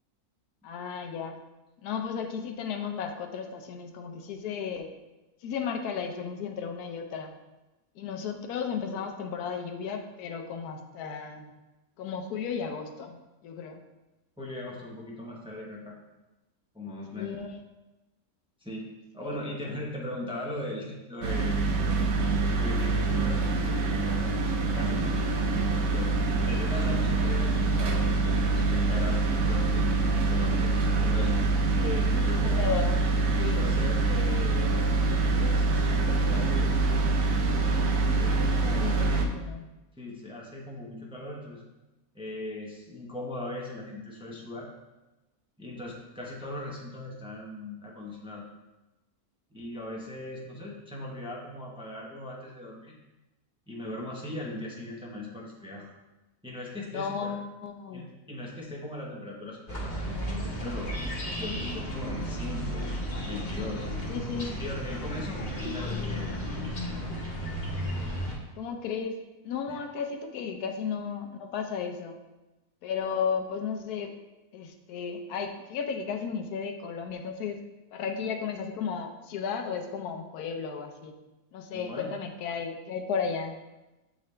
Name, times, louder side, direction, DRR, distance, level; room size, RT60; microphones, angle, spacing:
voice 1, 0.6-1.4 1.8-4.9 5.4-7.3 8.0-11.5 12.0-13.8 17.1-17.6 19.2-19.4 32.4-33.0 33.4-33.7 38.8-39.7 56.9-58.1 64.1-64.5 68.6-69.2 69.4-72.2 72.8-74.1 74.5-77.6 77.9-81.1 81.5-83.6, left 6 dB, 80° left, 5 dB, 1.2 m, -34 dB
voice 2, 14.4-16.0 16.7-17.3 18.6-18.9 19.1-21.7 22.6-26.1 26.5-31.3 31.8-32.6 33.4-34.7 35.4-36.7 38.1-39.0 40.0-41.6 42.1-44.7 45.6-48.4 49.5-53.0 53.7-55.9 56.4-57.4 57.9-60.9 61.4-62.9 63.3-63.9 64.6-66.2 69.7-69.8 81.7-82.1, left 1 dB, 5° right, -3 dB, 0.6 m, -39 dB
sound 1, 21.2-39.3, right 3 dB, 70° right, 1.0 m, -25 dB
sound 2, 59.7-68.3, equal, 35° left, 1.0 m, -33 dB
8.1 x 3.8 x 3.2 m, 1.1 s
omnidirectional pair, 1.6 m